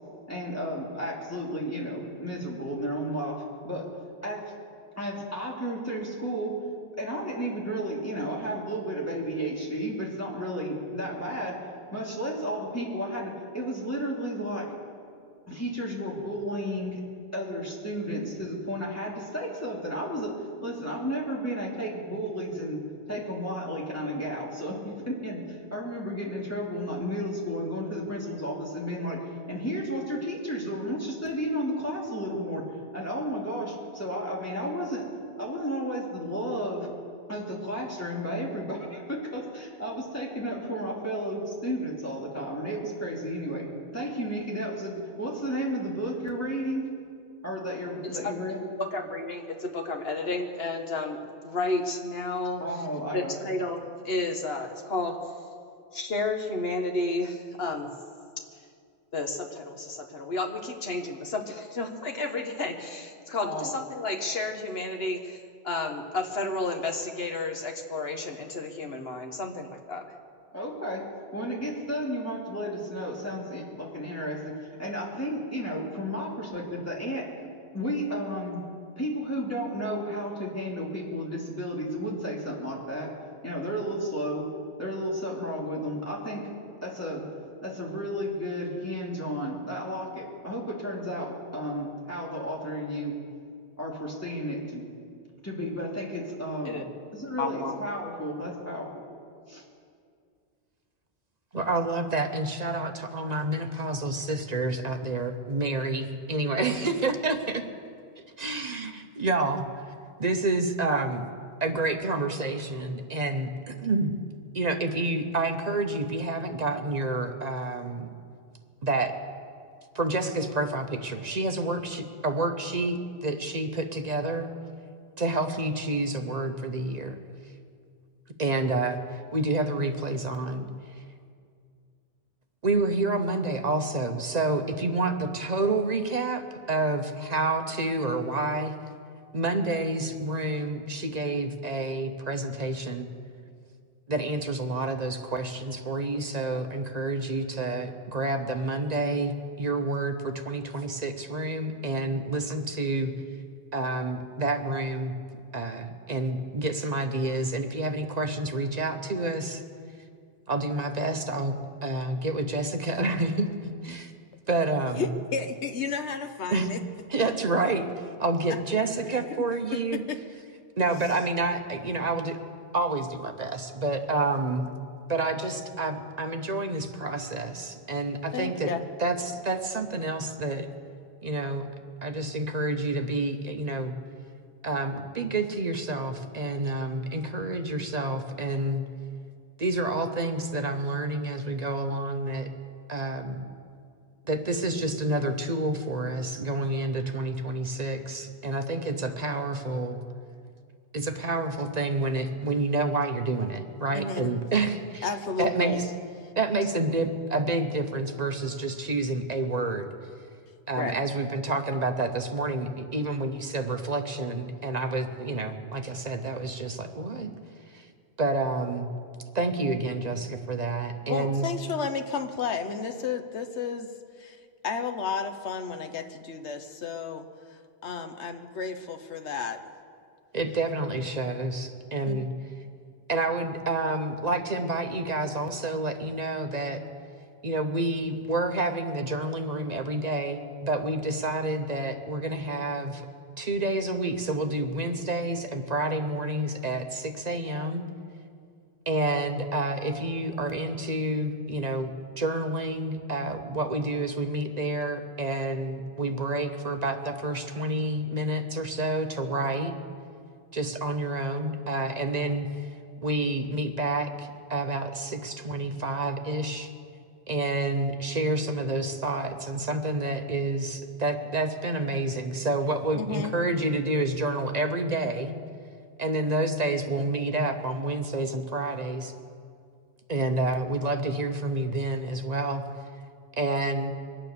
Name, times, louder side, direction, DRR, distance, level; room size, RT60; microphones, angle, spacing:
voice 1, 0.3-3.9 4.2-4.5 5.0-6.5 7.0-11.6 11.9-14.7 15.5-17.0 17.3-20.3 20.6-22.8 23.1-25.4 25.7-29.2 29.5-32.6 32.9-35.0 35.4-36.9 37.3-43.7 43.9-46.9 47.4-48.6 52.6-53.3 63.4-63.7 70.5-71.0 71.3-74.4 74.8-77.2 77.7-78.6 79.0-83.1 83.4-84.5 84.8-86.4 86.8-87.2 87.6-93.1 93.8-94.8 95.4-96.8 97.1-98.9 99.5-99.6, equal, 15° left, -4 dB, 3.0 m, -32 dB
voice 2, 48.0-48.3 48.8-52.6 53.1-55.2 55.9-57.9 59.1-65.4 65.6-70.0 96.7-96.8 97.4-97.8, left 2 dB, 65° left, 4 dB, 1.6 m, -31 dB
voice 3, 101.5-107.6 108.4-109.7 110.2-111.2 111.6-114.1 114.5-118.1 118.8-119.1 119.9-124.5 125.2-127.2 128.4-130.7 132.6-138.7 139.3-143.1 144.1-153.1 153.7-155.1 155.5-159.6 160.5-161.5 161.8-164.1 164.5-165.1 166.5-166.7 167.1-170.0 170.8-172.4 172.7-174.7 175.1-178.7 179.0-180.7 181.2-181.7 182.0-183.9 184.6-188.8 189.6-192.5 192.9-193.4 194.3-200.0 200.9-205.1 205.4-205.7 206.4-209.9 210.7-217.3 217.7-217.8 218.2-218.9 219.3-221.5 230.3-232.3 233.1-236.8 237.4-243.1 243.4-247.8 248.9-259.7 260.5-262.5 263.0-266.7 267.3-275.4 276.0-279.1 280.1-282.6 283.4-283.9, right 2 dB, 40° right, 6 dB, 1.0 m, -29 dB
voice 4, 165.0-166.8 169.3-169.4 169.7-170.2 178.3-178.8 203.9-204.4 205.0-205.8 210.8-211.0 221.1-223.9 224.2-224.4 224.6-229.6 232.1-232.2 272.9-273.4, left 5 dB, 85° left, 8 dB, 1.2 m, -32 dB
23.5 x 8.9 x 6.8 m, 2.2 s
omnidirectional pair, 1.1 m